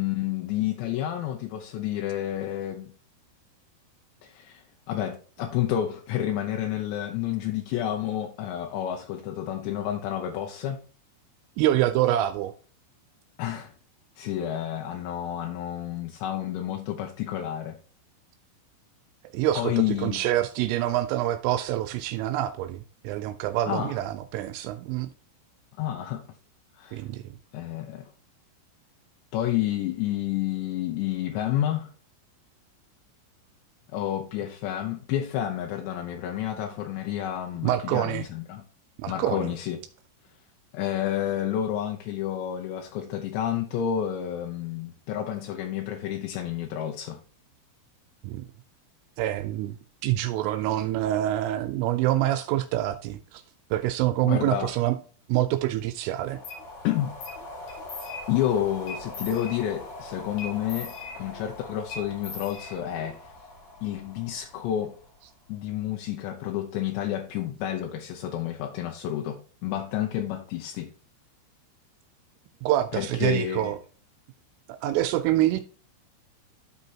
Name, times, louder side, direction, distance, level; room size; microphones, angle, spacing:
voice 1, 0.0-2.9 4.2-10.8 13.4-13.7 14.2-17.8 19.6-20.2 23.7-24.0 25.8-26.3 26.7-27.0 27.5-28.1 29.3-31.9 33.9-38.6 39.1-39.8 40.7-47.2 54.2-54.7 56.8-57.1 58.3-63.3 63.8-65.0 65.5-70.9 72.9-73.7, left 11 dB, 80° left, 2.6 m, -30 dB
voice 2, 11.6-12.5 19.3-19.7 20.0-25.1 26.9-27.2 37.6-38.3 39.0-39.5 48.2-48.5 49.2-49.8 50.0-53.4 53.7-55.0 55.3-56.4 72.6-73.8 74.7-75.6, right 14 dB, 85° right, 3.0 m, -26 dB
sound 1, 56.0-65.5, left 2 dB, 35° left, 1.8 m, -43 dB
sound 2, 56.4-56.6 57.2-57.4 57.7-58.5 58.9-59.9 60.4-61.5 61.9-63.1, left 3 dB, 55° left, 2.1 m, -41 dB
12.5 x 5.4 x 2.8 m
omnidirectional pair, 6.0 m